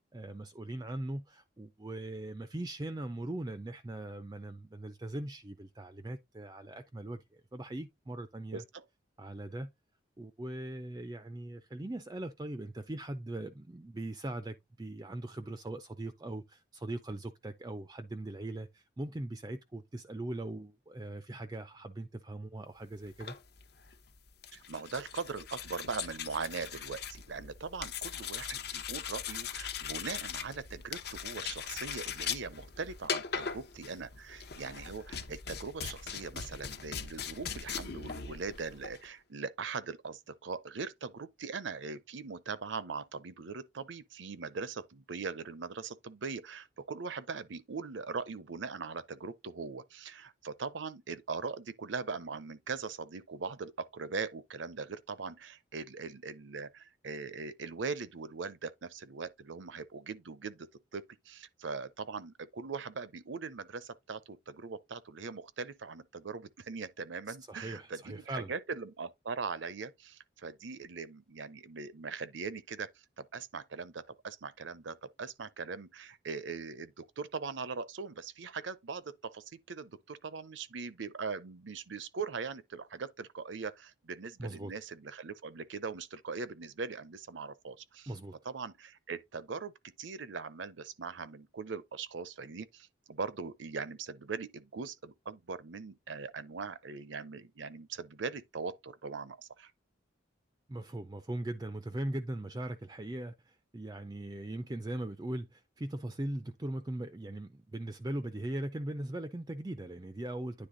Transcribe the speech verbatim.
آآ مسؤولين عنّه، وما فيش هنا مرونة إن إحنا ما ن ما نلتزمش بالتعليمات على أكمل وجه يعني، فباحييك مرّة تانية بالضبط. على ده، ويعني خلّيني أسألك طيب أنت في حد بيساعدك بي عنده خبرة سواء صديق أو صديقة لزوجتك أو حد من العيلة، ممكن بيساعدكم وبتسألوه لو آآ في حاجة حابين تفهموها أو حاجة زي كده؟ ما هو ده القدر الأكبر بقى من المعاناة دلوقتي، لأن طبعًا كل واحد بيقول رأيه بناءً على تجربته هو الشخصية اللي هي مختلفة عن تجربتي أنا، يعني هو التجربة الشخصية مثلًا ل لظروف الحمل والولادة ل لأحد الأصدقاء غير تجربتي أنا، آآ في متابعة مع طبيب غير الطبيب، في مدرسة طبية غير المدرسة الطبية، فكل واحد بقى بيقول رأيه بناءً على تجربته هو. فطبعًا الآراء دي كلّها بقى مع من كذا صديق وبعض الأقرباء والكلام ده، غير طبعًا ال ال ال آآ الوالد والوالدة في نفس الوقت اللي هم هيبقوا جِد وجِدة الطفل، فطبعًا كل واحد بقى بيقول المدرسة بتاعته والتجربة بتاعته اللي هي مختلفة عن التجارب التانية تمامًا، صحيح، فدي صحيح فعلًا. الحاجات اللي مأثّرة عليَّ، فدي اللي م يعني م مخلّياني كده طَب أسمع كلام ده، طَب أسمع كلام ده، طَب أسمع كلام آآ آآ الدكتور طبعًا على رأسهم، بس في حاجات بعض التفاصيل كده الدكتور طبعًا مش بي بيبقى مش بيذكرها يعني، بتبقى حاجات تلقائية بالنسبة مضبوط، للناس اللي خلّفوا قبل كده، ومش تلقائية بالنسبة لي أنا لسه ما أعرفهاش. مضبوط. فطبعًا التجارب كتير اللي عمّال باسمعها من كل الأشخاص، فدي برضه يعني مسببة لي الجزء الأكبر من آآ أنواع آآ يعني يعني مسببة لي التوتر بمعنى أصح. مفهوم، مفهوم جدًا، متفهم جدًا مشاعرك الحقيقة، يعني يمكن زي ما بتقول في تفاصيل الدكتور ممكن ما يعني بالنسبة له بديهية، لكن بالنسبة لك أنت جديدة، لإن دي أول تج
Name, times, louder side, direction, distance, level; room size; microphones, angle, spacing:
voice 1, 0.1-8.6 9.2-9.7 10.2-23.3 67.3-68.5 84.4-84.7 88.1-88.3 100.7-110.7, right 1 dB, 20° right, 0.4 m, -40 dB
voice 2, 8.5-8.8 24.5-72.9 73.2-88.1 88.4-89.7 90.0-99.7, right 4 dB, 70° right, 0.6 m, -41 dB
sound 1, 23.1-39.1, left 7 dB, 55° left, 0.7 m, -40 dB
9.8 x 3.3 x 3.8 m
head